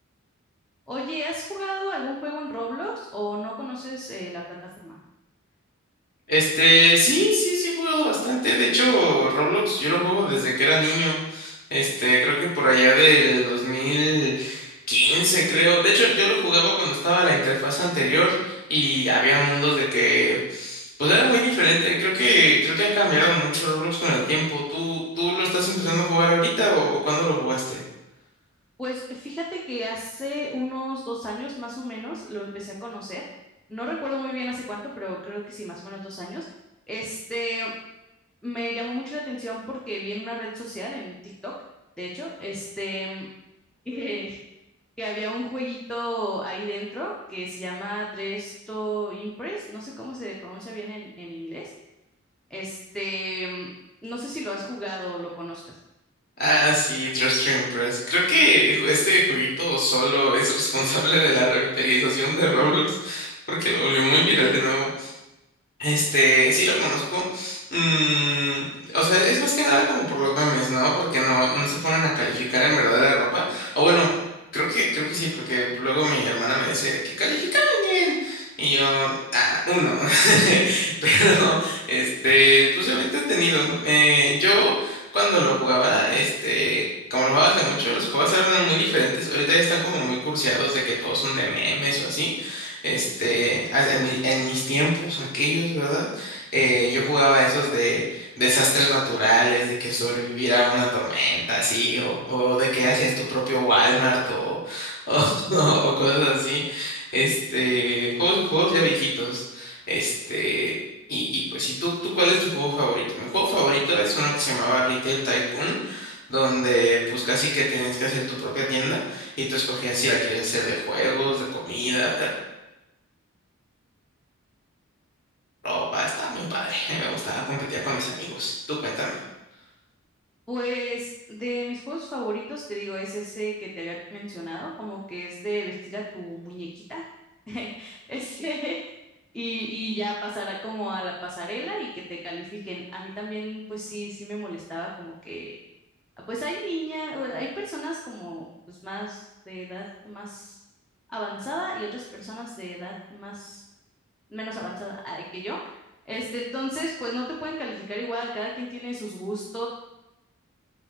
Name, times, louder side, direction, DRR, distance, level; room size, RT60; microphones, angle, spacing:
voice 1, 0.9-5.0 28.8-33.2 33.7-36.4 36.9-37.7 38.4-41.1 41.4-41.5 42.0-43.3 43.9-44.4 45.0-51.7 52.5-53.7 54.0-55.8 130.5-137.1 137.5-138.8 139.3-145.5 146.3-150.6 151.1-153.6 154.3-155.7 156.1-159.7, equal, 5° left, -5 dB, 0.5 m, -33 dB
voice 2, 6.3-27.8 56.4-65.1 65.8-74.1 74.5-110.7 111.1-122.3 125.6-129.2, equal, 45° left, -4 dB, 1.3 m, -22 dB
4.2 x 2.9 x 4.0 m, 0.92 s
head